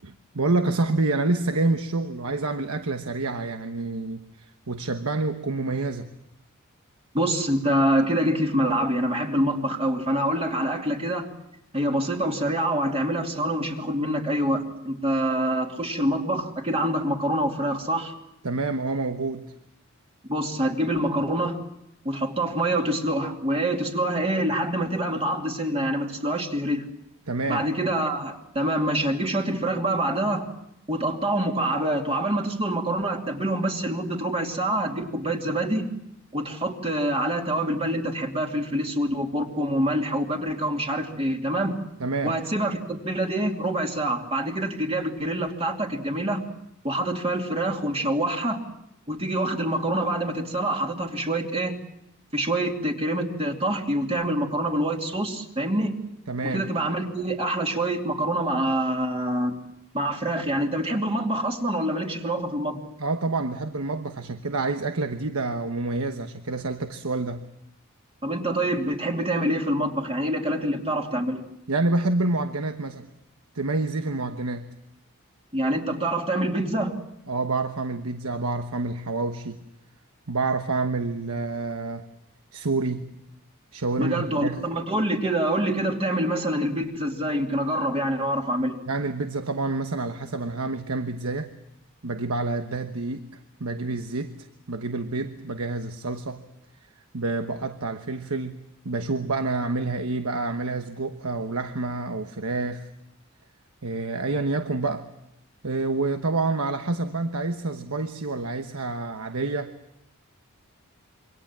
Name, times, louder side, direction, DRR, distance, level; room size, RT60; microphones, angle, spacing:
voice 1, 0.0-6.1 18.4-19.4 27.3-27.7 42.0-42.4 56.3-56.6 63.0-67.4 71.7-73.1 73.5-74.7 77.3-79.6 80.3-82.1 82.5-83.1 83.7-84.6 88.9-91.5 92.0-96.4 97.1-98.6 98.8-102.9 103.8-105.1 105.6-109.8, right 3 dB, 90° right, 7 dB, 1.2 m, -28 dB
voice 2, 7.1-11.3 11.7-18.1 20.3-21.6 22.0-26.9 27.5-30.5 30.9-35.9 36.3-41.7 42.2-46.4 46.8-48.6 49.1-51.7 52.3-55.9 56.4-59.5 59.9-62.8 68.2-71.4 75.5-76.9 84.0-88.7, right 1 dB, 25° right, 2 dB, 2.7 m, -26 dB
27.0 x 24.5 x 7.5 m, 0.81 s
head